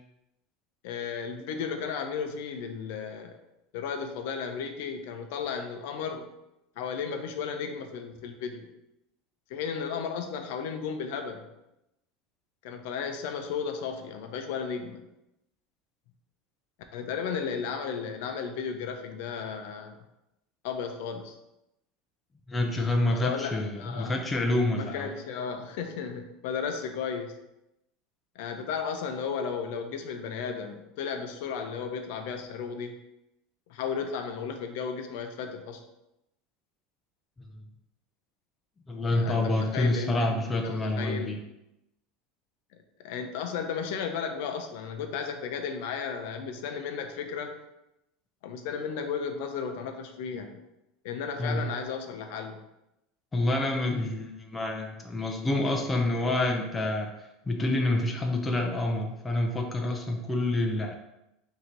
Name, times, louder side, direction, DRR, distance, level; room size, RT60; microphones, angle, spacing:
voice 1, 0.8-3.4 3.7-6.3 6.8-8.7 9.5-11.5 12.6-15.0 16.9-20.0 20.6-21.3 23.1-24.2 24.8-27.4 28.4-33.0 33.7-35.8 39.1-40.3 40.6-41.3 43.0-47.6 48.4-50.6 51.0-52.6, left 6 dB, 65° left, 6 dB, 0.5 m, -34 dB
voice 2, 22.5-25.1 37.4-37.5 38.9-41.4 51.4-51.7 53.3-57.1 57.5-60.9, left 2 dB, 10° left, 2 dB, 0.4 m, -27 dB
3.9 x 2.7 x 4.5 m, 0.89 s
supercardioid pair, 165°, 0 cm